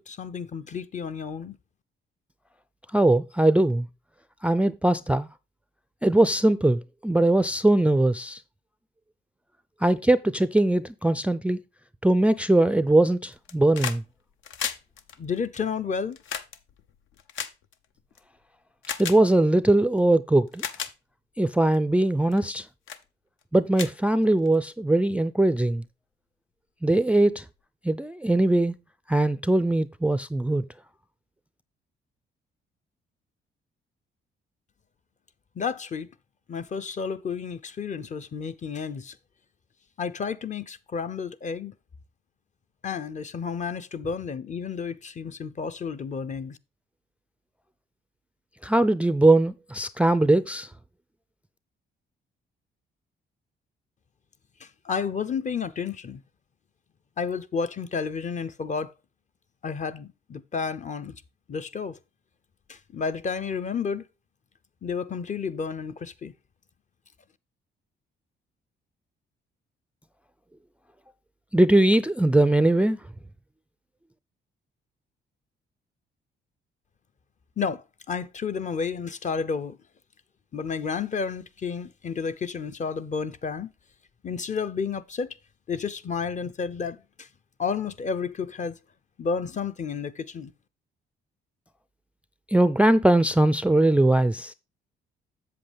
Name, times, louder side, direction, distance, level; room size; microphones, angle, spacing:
voice 1, 0.1-1.5 15.2-16.2 35.6-36.1 36.5-39.1 40.0-41.7 42.8-46.6 54.8-56.2 57.2-58.9 59.6-61.1 61.5-62.0 62.7-64.0 64.8-66.3 77.6-77.8 78.1-79.8 80.5-83.7 84.2-85.3 85.7-87.3 87.6-88.7 89.2-90.5, left 5 dB, 40° left, 0.6 m, -31 dB
voice 2, 2.9-3.9 4.4-5.3 6.0-8.4 9.8-11.6 12.0-14.0 19.0-20.7 21.4-22.7 23.5-25.8 26.8-27.5 27.8-28.8 29.1-30.6 48.6-50.7 71.5-73.0 92.5-94.5, right 1 dB, 5° right, 0.4 m, -21 dB
sound 1, 13.3-14.0 14.3-18.2 18.8-19.2 20.0-20.1 20.5-20.9 21.5-21.8 22.3-22.6 22.9-23.0 23.4-23.5 23.7-24.7 25.8-25.9, left 8 dB, 75° left, 0.8 m, -35 dB
7.8 x 7.4 x 3.4 m
cardioid pair, 90°, 20 cm